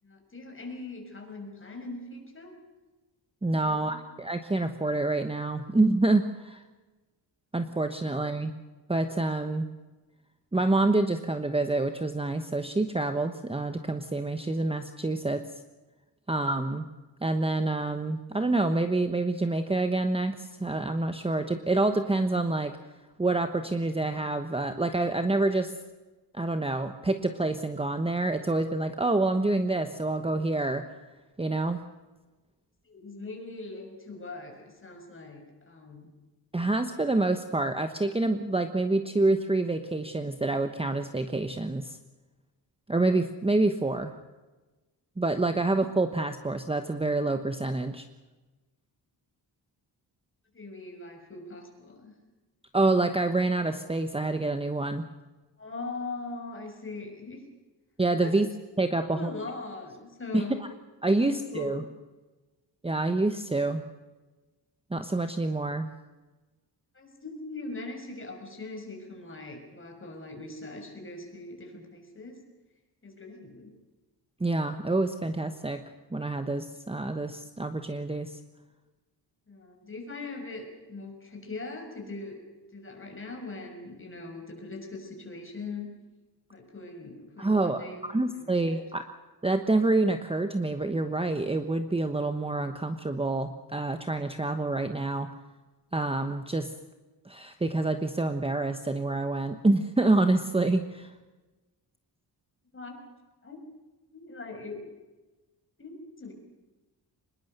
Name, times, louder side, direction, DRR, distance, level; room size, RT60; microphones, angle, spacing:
voice 1, 0.0-2.5 3.5-4.0 32.8-36.1 50.5-52.2 55.6-57.4 58.1-58.4 58.9-60.6 61.2-61.8 66.9-72.4 73.0-73.7 79.5-82.4 82.7-85.9 86.5-88.8 102.7-103.0 103.4-103.6 104.1-104.9 105.8-106.3, left 3 dB, 30° left, 2 dB, 6.4 m, -41 dB
voice 2, 3.4-6.6 7.5-8.6 8.9-9.7 10.5-15.5 16.3-16.9 17.2-22.8 23.2-25.7 26.3-30.8 31.4-31.8 36.5-42.0 42.9-44.1 45.2-48.1 52.7-55.0 58.0-58.5 58.8-59.3 60.3-60.4 61.0-61.8 62.8-63.9 64.9-65.9 74.4-75.8 76.1-78.4 87.4-87.8 88.1-89.0 89.4-95.3 95.9-96.7 97.2-101.1, right 2 dB, 15° right, 7 dB, 1.1 m, -27 dB
25.5 x 21.0 x 6.8 m, 1.2 s
wide cardioid pair, 140°, 42 cm